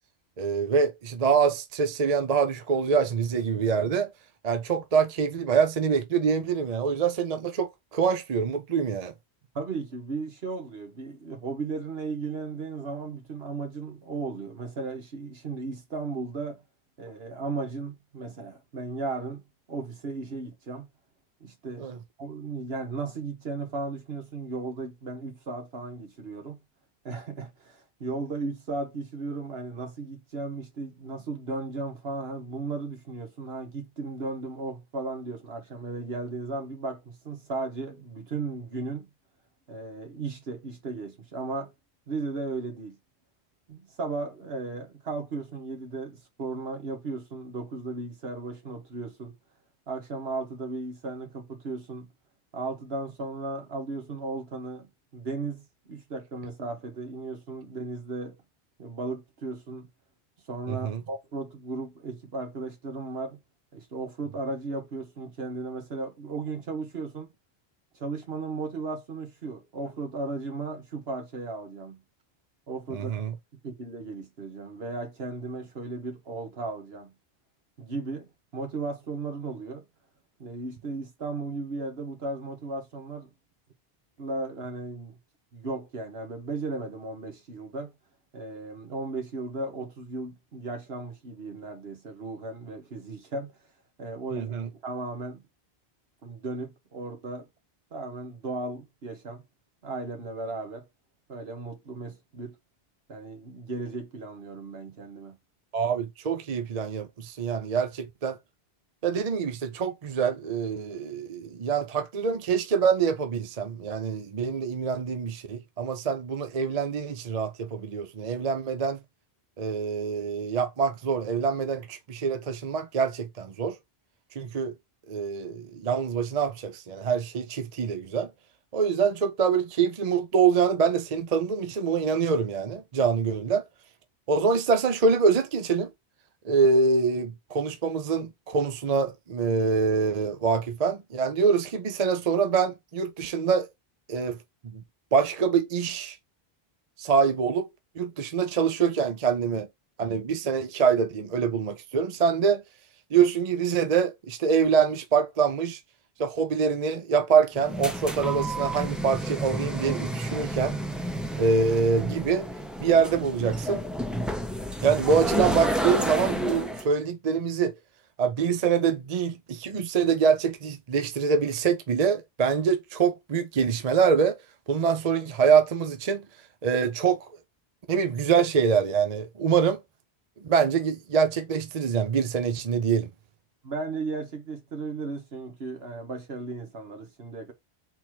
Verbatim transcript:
Ee, ve işte daha az stres seviyen daha düşük olacağı için Rize gibi bir yerde yani çok daha keyifli bir hayat seni bekliyor diyebilirim yani. O yüzden senin adına çok kıvanç duyuyorum. Mutluyum yani. Tabii ki bir şey oluyor. Bir hobilerinle ilgilendiğin zaman bütün amacın o oluyor. Mesela şi- şimdi İstanbul'da e, amacın mesela ben yarın ofise işe gideceğim. İşte Evet. o, yani nasıl gideceğini falan düşünüyorsun. Yolda ben üç saat falan geçiriyorum. Yolda üç saat geçiriyorum. Hani nasıl gideceğim, işte nasıl döneceğim falan. Hani bunları düşünüyorsun. Ha gittim, döndüm, oh falan diyorsun. Akşam eve geldiğin zaman bir bakmışsın sadece bütün günün e, işte işte geçmiş. Ama Rize'de öyle değil. Sabah e, kalkıyorsun, yedide sporunu yapıyorsun, dokuzda bilgisayar başına oturuyorsun. Akşam altıda bilgisayarını kapatıyorsun. altıdan sonra alıyorsun oltanı. Deniz üç dakika mesafede iniyorsun. Denizde balık tutuyorsun. Hı Sonra hı. offroad grup ekip arkadaşlarım var. İşte offroad aracı yapıyorsun kendine. Mesela o gün çalışıyorsun. Çalışmanın motivasyonu şu: offroad aracıma şu parçayı alacağım. Hı Offroad aracımı hı. bu şekilde geliştireceğim. Veya kendime şöyle bir olta alacağım gibi motivasyonların oluyor. E işte İstanbul gibi bir yerde bu tarz motivasyonlarla hani yok yani. Yani ben beceremedim on beş yılda. E, on beş yılda otuz yıl yaşlanmış gibiyim neredeyse ruhen ve fiziken. E, o Hı yüzden hı. tamamen dönüp orada tamamen doğal yaşam, ailemle beraber böyle mutlu mesut bir yani gelecek planlıyorum ben kendime. Abi çok iyi plan yapmışsın yani gerçekten. Ya dediğim gibi işte çok güzel. Ee, yani takdir ediyorum, keşke ben de yapabilsem. Yani benim de imrendiğim bir şey. Ama sen bunu evlendiğin için rahat yapabiliyorsun. Evlenmeden e, yapmak zor. Evlenmeden küçük bir şehre taşınmak gerçekten zor. Çünkü e, yalnız başına ne yapacaksın? Yani her şey çiftiyle güzel. O yüzden çok daha böyle keyifli, mutlu olacağını ben de seni tanıdığım için buna inanıyorum yani. Canı gönülden. O zaman istersen şöyle bir özet geçelim. Ee, konuşmamızın konusuna e, vakifen. Yani diyoruz ki bir sene sonra ben yurt dışında e, başka bir iş sahibi olup yurt dışında çalışıyorken kendimi hani bir sene iki ayda diyeyim öyle bulmak istiyorum. Sen de diyorsun ki Rize'de işte evlenmiş, barklanmış, işte hobilerini yaparken offroad arabasına hangi parçayı alayım diye düşünürken e, gibi bir yerde bulacaksın. Yani bu açıdan baktığım zaman bu söylediklerimizi ha, bir senede değil iki üç senede gerçekleştirebilsek bile bence çok büyük gelişmeler ve bundan sonraki hayatımız için e, çok ne bileyim güzel şeyler yani. Umarım bence ge- gerçekleştiririz yani bir sene içinde diyelim. Bence gerçekleştirebiliriz çünkü e, başarılı insanlarız. Şimdiye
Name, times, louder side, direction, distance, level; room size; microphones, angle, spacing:
voice 1, 0.4-4.1 4.4-9.1 21.8-22.0 60.7-61.0 72.9-73.3 94.3-94.7 105.7-108.4 109.0-119.0 119.6-123.8 124.4-124.8 125.1-128.3 128.7-133.6 134.3-135.9 136.4-143.7 144.1-144.4 144.7-144.8 145.1-146.2 147.0-147.7 148.0-149.7 150.0-152.6 153.1-155.8 156.2-160.8 161.4-162.5 162.8-163.8 164.8-167.7 168.2-174.4 174.7-176.3 176.6-177.3 177.9-179.8 180.4-183.1, right 6 dB, 45° right, 0.6 m, -25 dB
voice 2, 9.5-16.6 17.0-19.4 19.7-20.9 21.4-21.9 22.2-26.6 27.0-39.1 39.7-41.7 42.1-43.0 43.7-49.3 49.9-52.1 52.5-58.4 58.8-59.9 60.5-63.4 63.7-67.3 67.9-72.0 72.7-73.1 73.6-77.1 77.8-79.8 80.4-83.3 84.2-85.2 85.5-87.9 88.3-93.6 94.0-95.4 96.2-97.5 97.9-99.4 99.8-100.9 101.3-102.5 103.1-105.4 183.6-187.5, right 3 dB, 75° right, 1.5 m, -35 dB
sound 1, 157.5-166.9, right 1 dB, ahead, 0.4 m, -30 dB
4.0 x 2.9 x 4.4 m
omnidirectional pair, 1.1 m